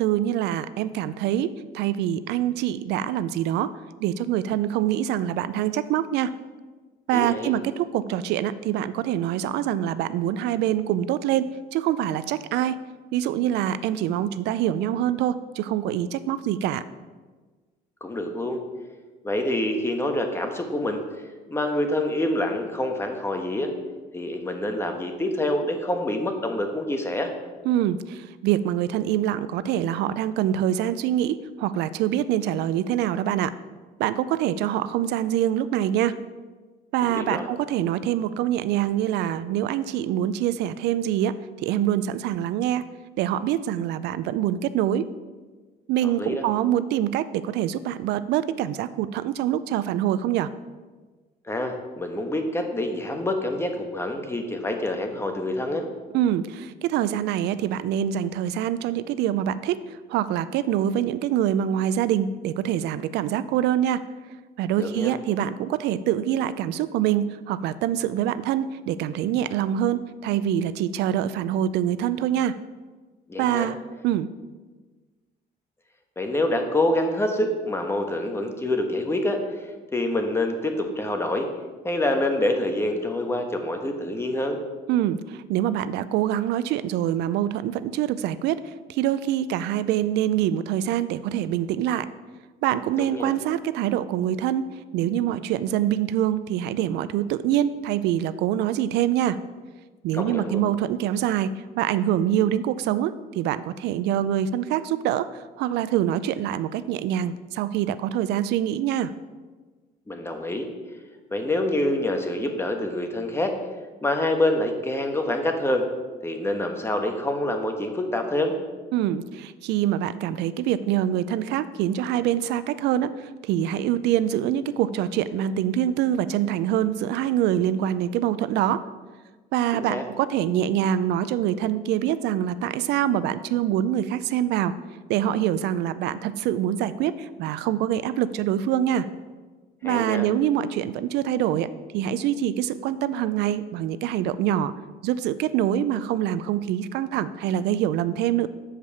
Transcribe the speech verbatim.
Từ như là em cảm thấy thay vì anh chị đã làm gì đó để cho người thân không nghĩ rằng là bạn đang trách móc nha. Và khi mà kết thúc cuộc trò chuyện á, thì bạn có thể nói rõ rằng là bạn muốn hai bên cùng tốt lên chứ không phải là trách ai. Ví dụ như là em chỉ mong chúng ta hiểu nhau hơn thôi chứ không có ý trách móc gì cả. Cũng được luôn. Vậy thì khi nói ra cảm xúc của mình mà người thân im lặng không phản hồi gì á, thì mình nên làm gì tiếp theo để không bị mất động lực muốn chia sẻ? Ừm, Việc mà người thân im lặng có thể là họ đang cần thời gian suy nghĩ hoặc là chưa biết nên trả lời như thế nào đó bạn ạ. Bạn cũng có thể cho họ không gian riêng lúc này nha. Mình Và biết bạn rồi. cũng có thể nói thêm một câu nhẹ nhàng như là nếu anh chị muốn chia sẻ thêm gì á thì em luôn sẵn sàng lắng nghe để họ biết rằng là bạn vẫn muốn kết nối. Hợp Mình lý cũng đó. có muốn tìm cách để có thể giúp bạn bớt bớt cái cảm giác hụt hẫng trong lúc chờ phản hồi không nhở? À, mình muốn biết cách để giảm bớt cảm giác hụt hẫng khi chờ- phải chờ phản hồi từ người thân á. Ừm, cái thời gian này á, thì bạn nên dành thời gian cho những cái điều mà bạn thích hoặc là kết nối với những cái người mà ngoài gia đình để có thể giảm cái cảm giác cô đơn nha. Và đôi Được khi á, nha. thì bạn cũng có thể tự ghi lại cảm xúc của mình hoặc là tâm sự với bạn thân để cảm thấy nhẹ lòng hơn thay vì là chỉ chờ đợi phản hồi từ người thân thôi nha. Vậy Và hả? ừm, Vậy nếu đã cố gắng hết sức mà mâu thuẫn vẫn chưa được giải quyết á, thì mình nên tiếp tục trao đổi hay là nên để thời gian trôi qua cho mọi thứ tự nhiên hơn? ừm, Nếu mà bạn đã cố gắng nói chuyện rồi mà mâu thuẫn vẫn chưa được giải quyết thì đôi khi cả hai bên nên nghỉ một thời gian để có thể bình tĩnh lại. Bạn cũng Đúng nên nha. quan sát cái thái độ của người thân, nếu như mọi chuyện dần bình thường thì hãy để mọi thứ tự nhiên thay vì là cố nói gì thêm nha. Nếu như Công mà nhận cái mâu luôn. thuẫn kéo dài và ảnh hưởng nhiều đến cuộc sống á, thì bạn có thể nhờ người thân khác giúp đỡ hoặc là thử nói chuyện lại một cách nhẹ nhàng sau khi đã có thời gian suy nghĩ nha. Mình đồng ý. Vậy nếu như nhờ sự giúp đỡ từ người thân khác mà hai bên lại càng có khoảng cách hơn thì nên làm sao để không làm mọi chuyện phức tạp thêm? Ừm, Khi mà bạn cảm thấy cái việc nhờ người thân khác khiến cho hai bên xa cách hơn á, thì hãy ưu tiên giữ những cái cuộc trò chuyện mang tính riêng tư và chân thành hơn giữa hai người liên quan đến cái mâu thuẫn đó. Và Chính bạn xác. cũng có thể nhẹ nhàng nói cho người thân kia biết rằng là tại sao mà bạn chưa muốn người khác xen vào để họ hiểu rằng là bạn thật sự muốn giải quyết và không có gây áp lực cho đối phương nha. Hay Và nếu nha. như mọi chuyện vẫn chưa thay đổi á, thì hãy duy trì cái sự quan tâm hàng ngày bằng những cái hành động nhỏ giúp giữ kết nối mà không làm không khí căng thẳng hay là gây hiểu lầm thêm nữa.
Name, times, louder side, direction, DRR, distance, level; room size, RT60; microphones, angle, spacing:
voice 1, 0.0-3.7 4.0-6.3 7.1-12.8 13.1-16.8 27.6-33.5 34.0-36.2 36.9-42.8 43.2-45.1 45.9-50.5 56.1-64.0 64.6-72.6 73.4-73.8 74.0-74.3 84.9-92.1 92.6-99.4 100.0-109.1 118.9-128.8 129.5-134.7 135.1-139.1 139.8-144.7 145.0-148.5, right 11 dB, 80° right, 14 dB, 0.4 m, -25 dB
voice 2, 7.1-7.5 18.0-18.6 19.2-21.0 21.5-23.7 24.1-27.3 37.0-37.5 46.0-46.4 51.4-55.9 64.8-65.1 73.3-73.7 76.2-81.5 81.8-84.6 93.0-93.3 100.1-100.6 110.1-110.7 111.3-113.5 114.0-115.9 116.2-118.5 129.7-130.0 139.8-140.3, left 1 dB, 15° left, 4 dB, 1.2 m, -26 dB
7.3 x 4.8 x 6.9 m, 1.3 s
cardioid pair, 110°, 17 cm